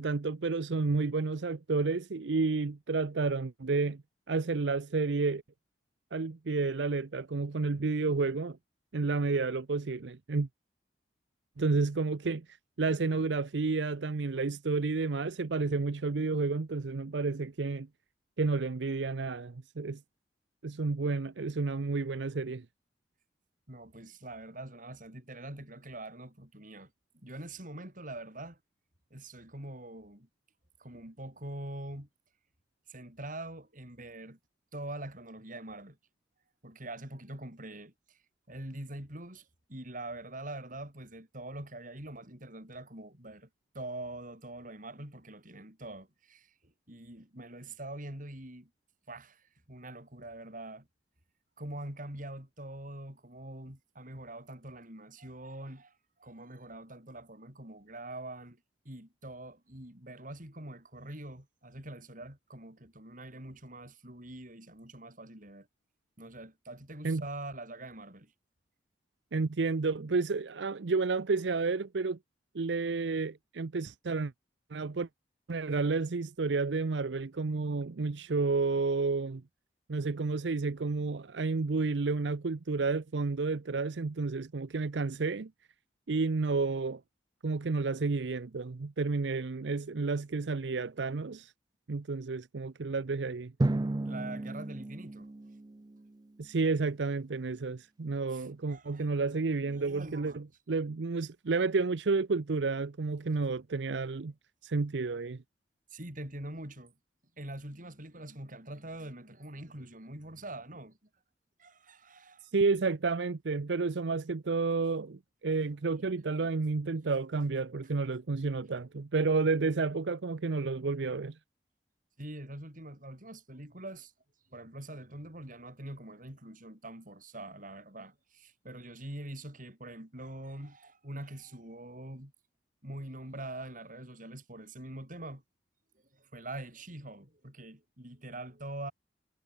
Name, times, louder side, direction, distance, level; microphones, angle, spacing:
voice 1, 0.0-4.0 4.3-5.4 6.1-8.6 8.9-10.5 11.6-17.9 18.4-20.0 20.6-22.6 67.0-67.2 69.3-72.2 72.5-74.3 74.7-75.1 75.5-79.4 79.9-85.5 86.1-87.0 87.4-91.5 91.9-93.5 96.4-104.3 104.6-105.4 112.5-121.4, right 4 dB, 85° right, 0.7 m, -31 dB
voice 2, 23.7-28.6 29.1-30.3 30.8-32.1 32.9-34.4 34.7-36.0 36.6-38.2 38.5-43.5 43.7-48.7 49.1-50.9 51.6-65.7 66.2-68.3 94.0-95.3 98.3-99.1 99.6-100.4 105.9-106.9 107.4-111.0 111.6-112.5 115.9-116.5 117.0-117.1 117.8-117.9 122.2-124.1 124.5-132.3 132.8-135.4 136.1-138.9, right 1 dB, 50° right, 7.5 m, -44 dB
Drum, 93.6-96.3, right 2 dB, 25° right, 0.4 m, -33 dB
head